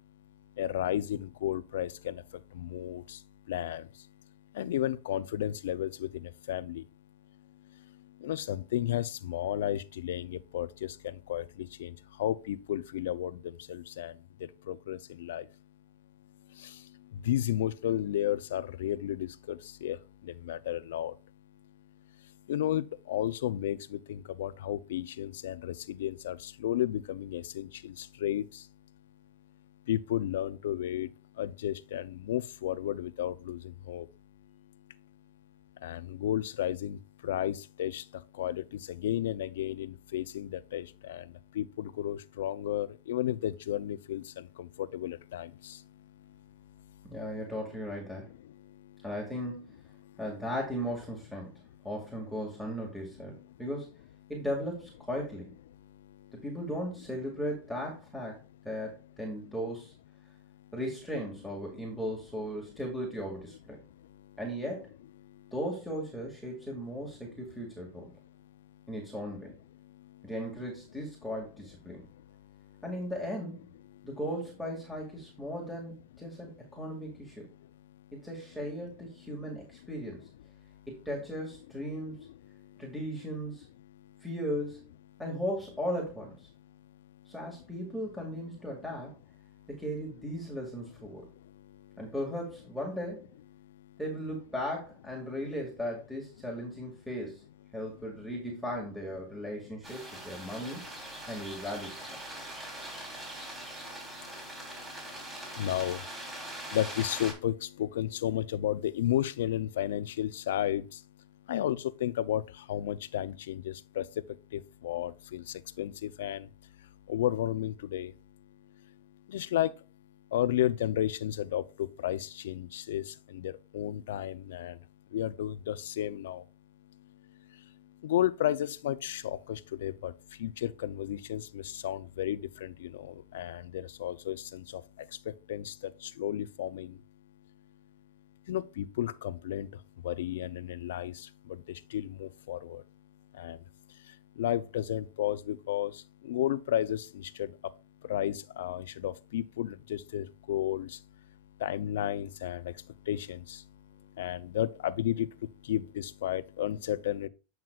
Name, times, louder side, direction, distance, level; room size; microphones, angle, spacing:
voice 1, 0.6-2.2 2.5-3.2 3.5-3.8 4.6-6.8 8.2-11.9 12.2-13.4 13.7-14.1 14.7-15.4 17.3-20.0 20.5-21.1 22.5-28.4 29.9-31.1 31.4-33.6 33.9-34.1 35.8-37.0 37.2-38.0 38.4-38.6 38.9-41.2 41.6-44.2 44.6-45.5 105.6-106.0 106.7-110.8 111.5-112.4 112.7-114.0 114.5-115.4 115.8-116.5 117.1-118.1 119.3-119.7 120.3-121.6 122.0-123.0 123.3-124.7 125.1-126.4 128.0-130.1 130.4-134.6 135.5-135.7 136.2-136.9 138.5-139.7 140.0-141.1 141.5-141.6 141.9-142.8 143.4-143.6 144.4-145.9 146.2-147.5 148.1-150.9 151.6-152.7 153.1-153.6 154.2-155.3 155.7-157.3, left 12 dB, 80° left, 0.4 m, -32 dB
voice 2, 47.1-48.3 49.0-49.7 50.2-51.5 51.8-54.0 54.3-55.5 56.4-58.4 58.6-59.9 60.7-63.8 64.4-64.9 65.5-68.1 68.9-69.6 70.2-72.0 72.8-73.7 74.0-77.5 78.1-80.3 80.9-82.1 82.8-83.7 84.2-84.9 85.2-86.4 87.3-89.2 89.7-91.3 92.0-93.3 94.0-97.4 97.7-100.8 101.3-102.1, equal, ahead, 2.1 m, -37 dB
sound 1, 99.8-107.3, right 1 dB, 20° right, 3.4 m, -42 dB
9.3 x 5.9 x 2.4 m
hypercardioid pair, 120°, 0 cm